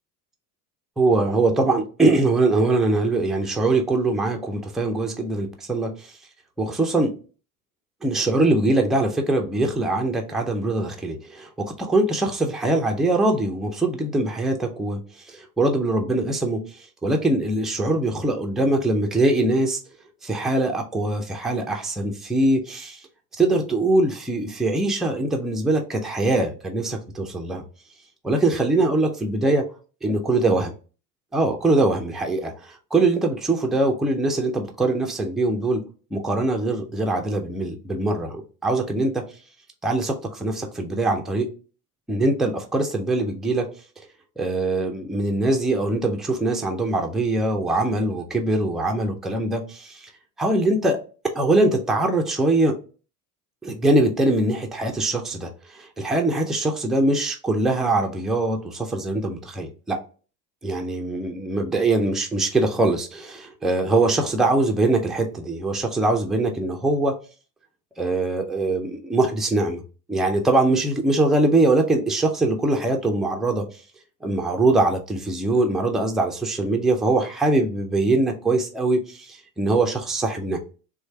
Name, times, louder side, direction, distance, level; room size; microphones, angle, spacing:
voice 1, 1.0-6.1 6.6-7.1 8.0-15.0 15.3-16.8 17.0-19.8 20.2-23.0 23.4-27.6 28.2-29.6 30.0-30.7 31.3-35.8 36.1-39.2 39.8-41.5 42.1-43.7 44.4-50.1 50.4-51.0 51.3-52.8 53.6-60.0 60.6-67.1 68.0-69.8 70.1-73.6 74.2-80.6, right 2 dB, ahead, 0.4 m, -22 dB
3.1 x 2.2 x 3.3 m
hypercardioid pair, 80°, 48 cm